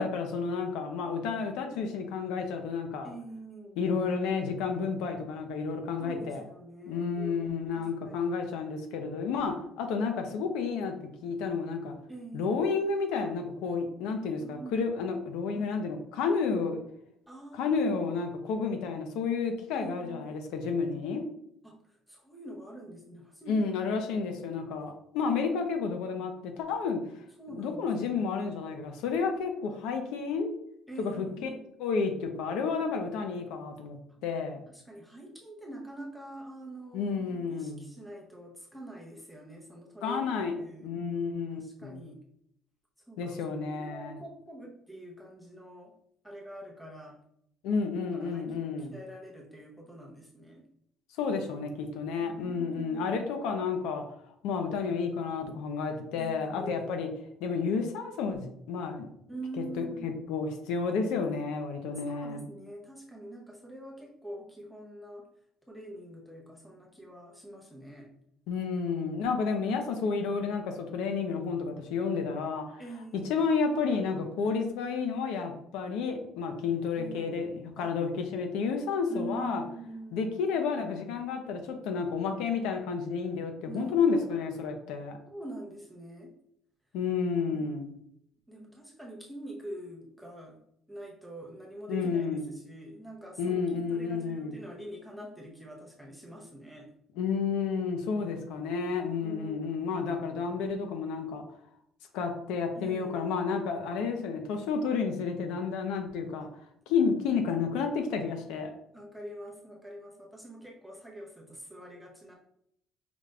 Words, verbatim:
だからそのなんか、まあ、歌歌中心に考えちゃうとなんかいろいろね時間分配とかなんかいろいろ考えてうーんなんか考えちゃうんですけれど、まああとなんかすごくいいなって聞いたのもなんかローイングみたいななんかこうなんていうんですかくるあのローイングなんていうのカヌーをカヌーをなんか漕ぐみたいなそういう機会があるじゃないですかジムに。あ、そういうのがあるんですね。初めてうん、あるらしいんですよ。なんか、まあアメリカは結構どこでもあって、多分そうなどこのジんですね。ムもあるんじゃないかな。それは結構背筋えとか腹筋え、すごいっていうか、あれはだから歌にいいかなと思って。確かに背筋ってなかなか、あうの、意識ん、しないとつかないですよね。そのト使レーニンわない。うグ。確かん、に。そうか、ですよ腹筋をね。ここぐっていう感じの、あれがあるから、うんうんだから背筋も鍛えうんうん。られるっていうことなんですね。そうでしょうね、きっとね。ううんうん。あれとかなんか、まあ歌にはいいかなとか考えてて、あとやっぱり、でも有酸素もじまあ、う結構、ん。結構必要ですよね、割とそうですね。ね。確かになんかそれは結構基本なトレーニングというか、そんな気はしますね。うん、なんかでも皆さんそういろいろなんかそうトレーニングの本とか私読んでたら、え一番ー、やっぱりなんか効率がいいのはやっぱりまあ筋トレ系で体を引き締めて有酸う素はでん。きればなんか時間があったらちょっとなんかおまけみたいな感じでいいんだよって本当なんですかああ、ね、それって。そうなんですね。うん、でも確かに筋肉がないと何もうできないですん、し、なんかうん、その筋トレが重要っていうのはうん、理にかなってる気は確かにしますね。うん、うーん、そうですかね。うんううんうん。まあだからダンベルとかもなんか使ってやっん。てみようかな。まあなんかあれですよね。年を取るにつれてだんだんなんていうか筋、筋肉がなくなってきた気がして。わかります、わかります。私も結構作業すると座りがちな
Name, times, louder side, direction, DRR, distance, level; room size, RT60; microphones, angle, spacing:
voice 1, 0.0-3.1 3.8-6.4 6.9-10.9 11.2-11.9 12.3-16.8 17.5-21.2 23.5-27.0 27.5-30.5 31.0-31.5 31.8-34.6 36.9-37.8 40.0-40.5 40.8-42.0 43.2-44.2 47.6-48.9 51.2-54.0 54.4-57.1 57.4-59.1 59.6-62.4 68.5-72.8 73.1-79.6 80.1-85.2 86.9-87.9 91.9-92.5 93.4-94.5 97.2-101.4 102.1-106.5 106.9-108.7, left 5 dB, 80° left, 5 dB, 0.7 m, -31 dB
voice 2, 3.0-3.8 6.0-8.3 12.1-12.5 14.4-14.9 15.5-15.8 17.3-17.7 19.7-20.4 21.6-23.6 24.4-24.9 25.3-25.5 27.4-27.8 30.9-31.6 34.7-40.9 41.6-42.2 43.1-45.9 46.2-47.2 48.1-50.6 52.2-53.1 56.2-56.9 59.3-60.1 62.1-65.3 65.7-68.1 72.8-73.3 77.0-77.3 77.8-77.9 79.1-80.3 83.6-84.3 85.3-86.3 87.5-87.6 88.5-90.6 90.9-96.9 99.2-99.8 102.7-103.3 106.4-106.5 108.9-112.3, right 1 dB, ahead, -1 dB, 0.8 m, -45 dB
5.1 x 2.5 x 3.2 m, 0.72 s
cardioid pair, 175°, 0 cm